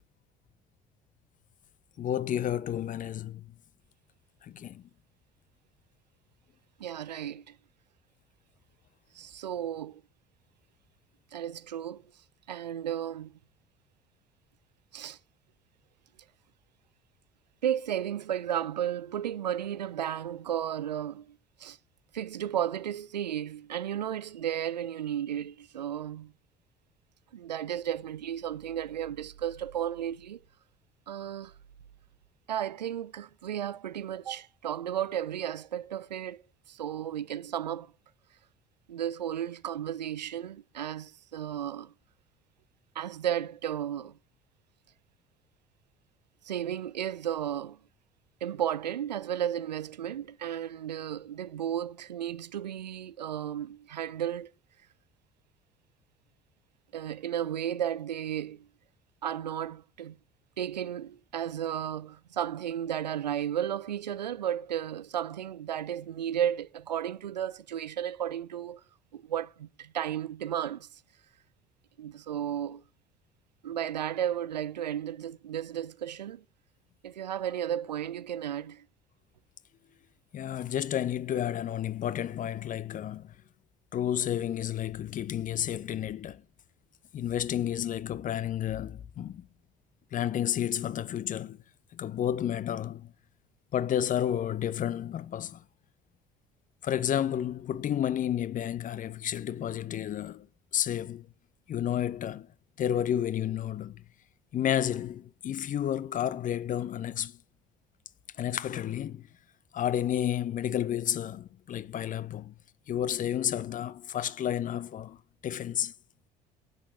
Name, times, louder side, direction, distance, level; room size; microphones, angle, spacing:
voice 1, 2.0-3.5 4.4-4.9 80.3-83.3 83.9-86.4 87.1-89.5 90.1-91.6 91.9-93.1 93.7-95.6 96.8-100.5 100.7-101.3 101.7-102.5 102.8-104.0 104.5-107.4 108.4-109.3 109.7-112.5 112.9-115.2 115.4-115.9, left 10 dB, 40° left, 0.8 m, -31 dB
voice 2, 6.8-7.6 9.1-10.0 11.3-12.0 12.5-13.3 14.9-15.2 17.6-21.8 22.1-26.3 27.3-30.4 31.1-31.5 32.5-36.4 36.7-37.9 38.9-41.9 43.0-44.2 46.4-47.8 48.4-54.5 56.9-58.7 59.2-60.2 60.6-68.8 69.1-71.0 72.0-72.8 73.6-76.4 77.0-78.9, right 10 dB, 80° right, 0.4 m, -33 dB
11.5 x 6.6 x 7.7 m
figure-of-eight pair, 55°, 21 cm